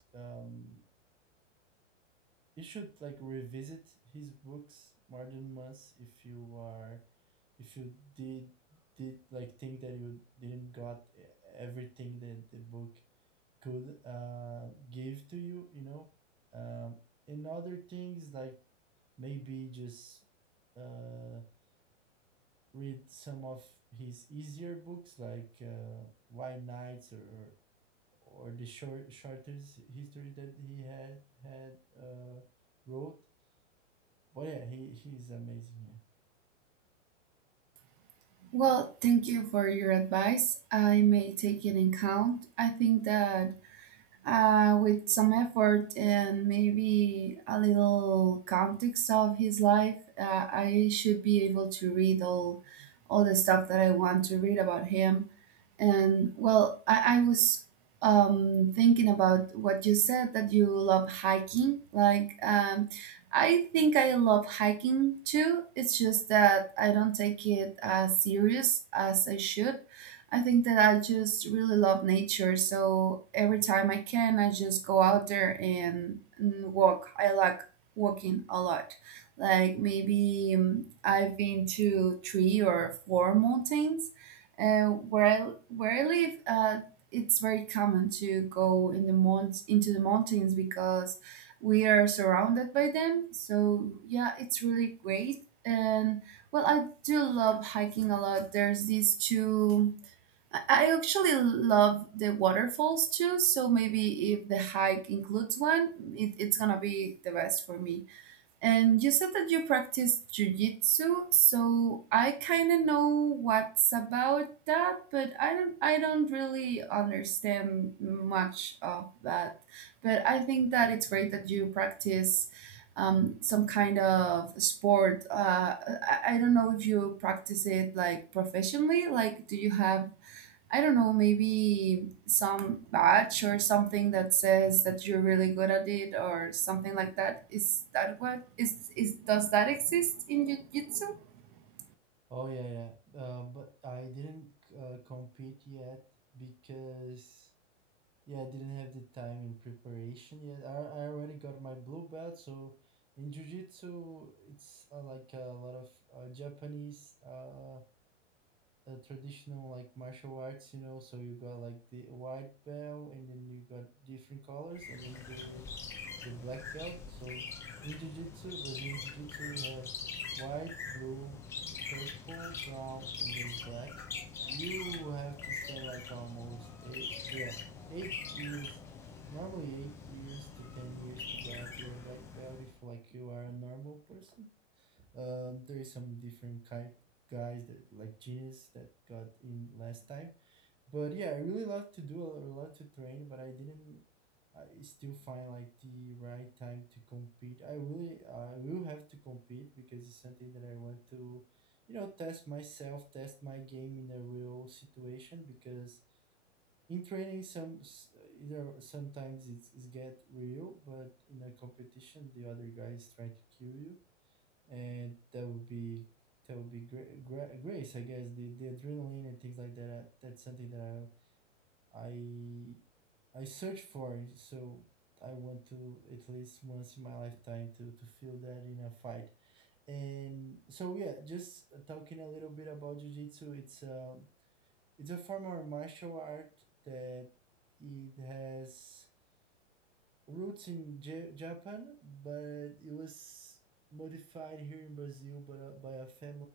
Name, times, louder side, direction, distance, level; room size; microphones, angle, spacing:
voice 1, 0.1-0.8 2.6-7.0 7.6-8.5 9.0-12.9 13.6-16.1 16.5-17.0 17.3-18.6 19.2-20.2 20.8-21.5 22.7-27.5 28.2-32.5 32.9-33.1 34.3-36.0 142.3-146.0 146.3-147.5 148.3-152.8 153.2-157.8 158.9-165.7 166.2-167.5 167.8-169.9 170.4-171.4 171.9-174.0 174.5-177.6 177.9-178.8 179.3-184.5 184.8-186.9 187.3-194.0 194.5-206.0 206.9-213.3 213.6-214.0 214.7-216.1 216.4-221.1 221.9-222.8 223.3-224.9 225.2-234.3 235.0-236.5 236.8-237.3 237.8-239.1 240.3-243.6 243.9-246.5, right 5 dB, 15° right, 0.8 m, -44 dB
voice 2, 38.5-43.8 44.2-55.3 55.8-57.6 58.0-77.6 78.0-86.9 87.1-95.4 95.6-99.9 100.5-108.4 108.6-137.7 137.9-141.2, right 9 dB, 45° right, 0.9 m, -28 dB
sound 1, 164.7-182.8, left 5 dB, 10° left, 0.4 m, -43 dB
5.9 x 4.5 x 3.9 m
hypercardioid pair, 120°, 37 cm